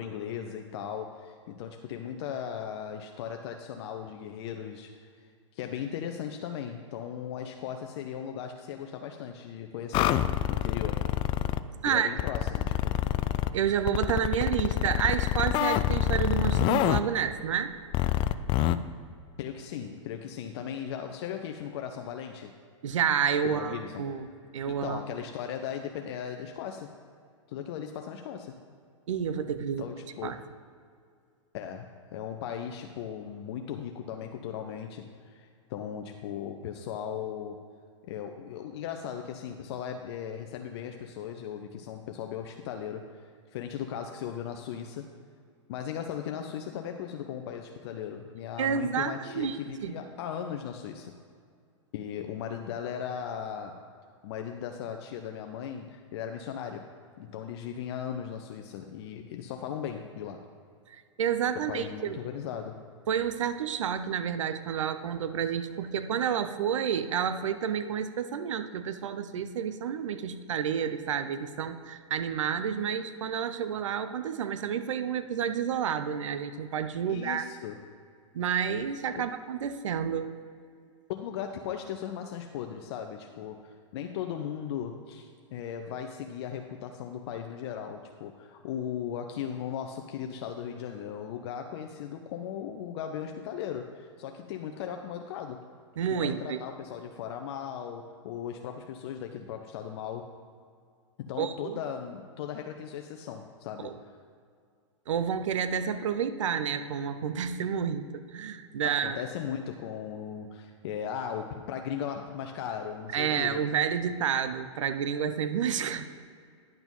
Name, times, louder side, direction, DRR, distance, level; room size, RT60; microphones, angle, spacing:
voice 1, 0.0-5.3 5.5-10.2 10.5-11.0 11.9-13.0 19.4-22.5 23.4-24.2 24.7-26.9 27.5-28.6 29.8-30.4 31.5-37.6 38.0-45.1 45.7-51.2 51.9-53.8 54.2-56.8 57.2-60.4 61.5-62.7 77.1-77.8 81.1-95.6 96.1-100.3 101.2-103.9 108.8-113.6, left 8 dB, 55° left, 4 dB, 0.7 m, -37 dB
sound 1, 9.9-11.6 12.2-13.5 13.9-17.0 17.9-18.8, left 12 dB, 30° left, 0.4 m, -26 dB
voice 2, 13.5-17.7 22.8-25.0 29.1-29.9 30.2-30.4 48.6-49.6 49.8-50.0 60.9-62.2 63.1-77.4 78.3-80.3 96.0-96.6 101.4-101.8 103.8-104.0 105.1-109.2 113.1-116.0, right 8 dB, 75° right, 11 dB, 0.7 m, -30 dB
10.5 x 6.0 x 5.4 m, 2.2 s
hypercardioid pair, 115°, 16 cm